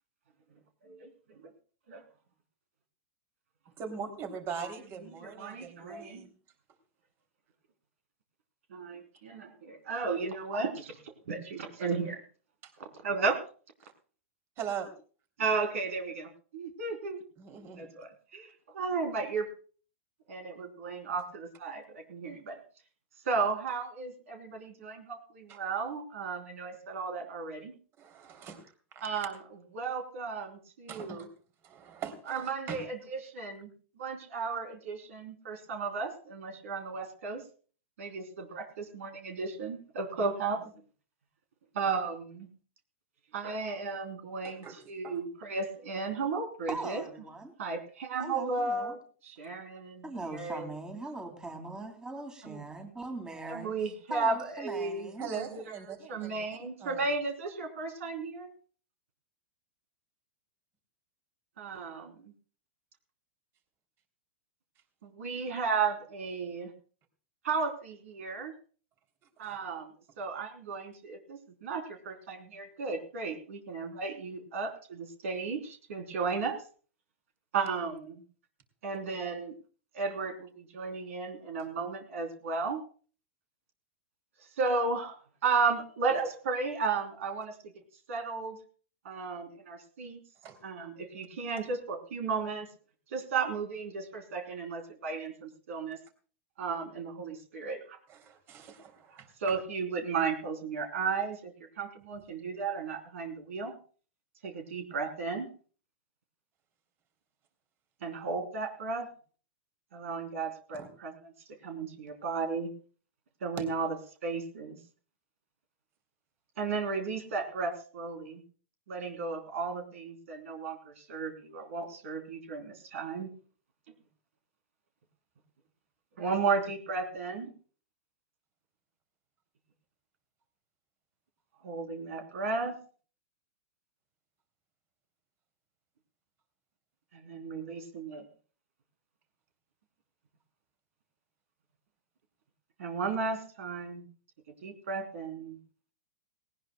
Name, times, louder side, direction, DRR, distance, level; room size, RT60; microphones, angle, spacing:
voice 1, 3.8-6.3 12.6-12.7 13.8-13.9 14.6-14.9 17.4-17.9 25.5-25.6 28.0-29.3 30.9-31.3 31.6-32.8 40.6-40.7 44.4-45.2 55.2-57.1 69.4-69.6 70.1-70.2 81.6-81.7 90.4-90.6 98.1-99.6 110.7-110.9 113.6-113.7, right 7 dB, 35° right, 6 dB, 3.2 m, -42 dB
voice 2, 5.2-6.2 8.7-11.0 11.3-12.2 13.0-13.4 15.4-17.2 17.8-19.5 20.3-22.6 23.3-27.7 29.0-29.4 29.7-31.3 32.3-33.7 34.0-37.4 38.0-40.6 41.7-42.5 43.3-47.0 47.6-47.8 48.1-49.0 49.2-50.0 50.3-50.7 52.4-52.6 53.5-55.5 56.1-58.5 61.6-62.3 65.0-66.7 67.4-68.5 69.4-76.6 77.5-78.1 78.8-79.6 79.9-82.8 84.6-87.6 88.1-88.6 89.0-90.2 90.6-92.7 93.1-96.0 96.6-98.0 99.4-103.8 104.4-105.5 108.0-109.1 109.9-111.1 111.6-112.7 113.4-113.9 114.2-114.8 116.6-118.4 118.9-123.3 126.2-127.5 131.6-132.8 137.1-138.2 142.8-144.0 144.6-145.6, right 4 dB, 75° right, 5 dB, 3.6 m, -34 dB
voice 3, 46.7-47.5 48.2-48.9 50.0-53.7 54.1-55.3, right 2 dB, 10° right, 5 dB, 2.6 m, -40 dB
19.0 x 18.5 x 2.3 m, 0.40 s
hypercardioid pair, 135°, 7 cm